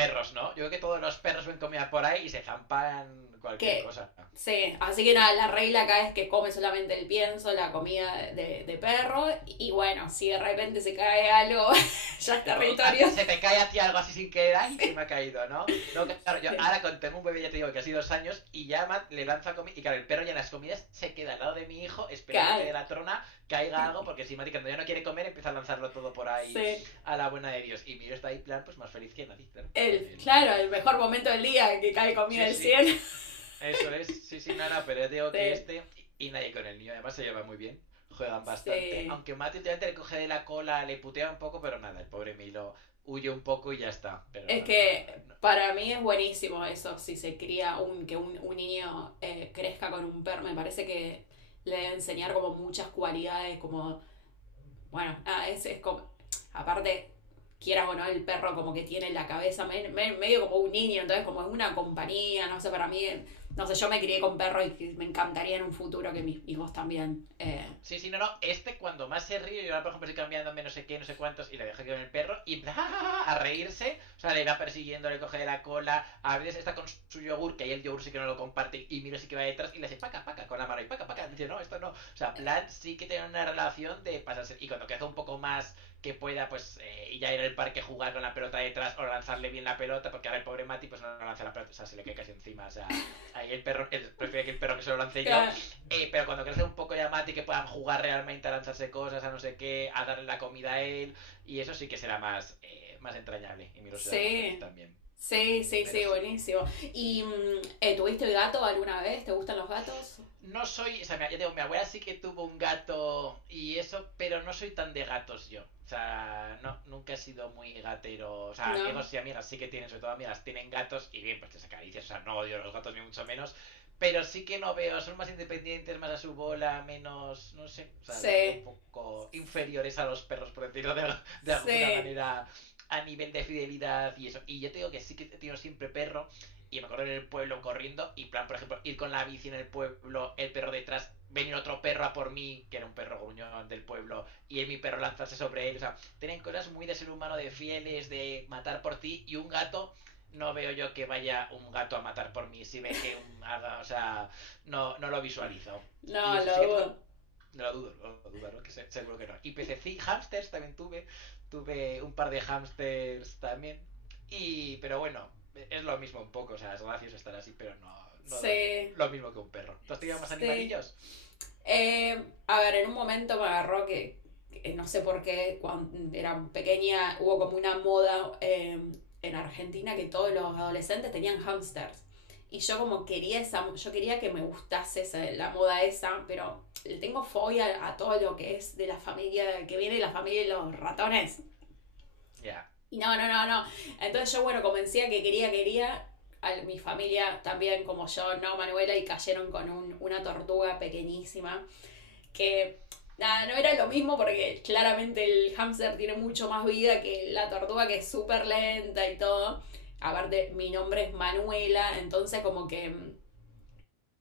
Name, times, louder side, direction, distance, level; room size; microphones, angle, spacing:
voice 1, 0.0-4.0 12.3-15.7 15.9-29.7 30.0-30.2 32.3-32.7 33.6-35.8 36.2-37.8 38.1-44.7 67.8-104.9 105.8-106.2 109.8-110.1 110.4-128.5 128.9-135.1 135.4-141.1 141.3-155.8 156.2-156.8 157.5-163.8 164.3-165.3 165.5-168.6 169.0-171.3 192.4-192.6, right 6 dB, 75° right, 0.9 m, -36 dB
voice 2, 4.4-13.3 14.8-15.0 15.7-16.1 16.5-16.6 22.3-22.7 23.8-23.9 26.5-26.9 29.7-33.9 34.5-34.8 35.3-35.6 38.7-39.2 44.5-51.2 51.7-54.0 54.9-56.0 56.5-57.0 57.6-67.8 92.9-93.3 94.2-94.5 95.2-95.6 104.0-104.7 105.2-110.3 118.7-119.1 128.1-128.6 131.5-132.1 152.8-153.2 155.4-155.5 156.1-156.9 158.3-158.4 168.3-168.9 170.4-170.7 171.1-171.2 171.6-174.1 174.6-179.0 179.2-181.9 182.5-186.6 186.8-191.4 192.9-196.0 196.4-202.7 203.2-213.1, left 6 dB, 80° left, 1.0 m, -29 dB
2.5 x 2.2 x 2.3 m
omnidirectional pair, 1.3 m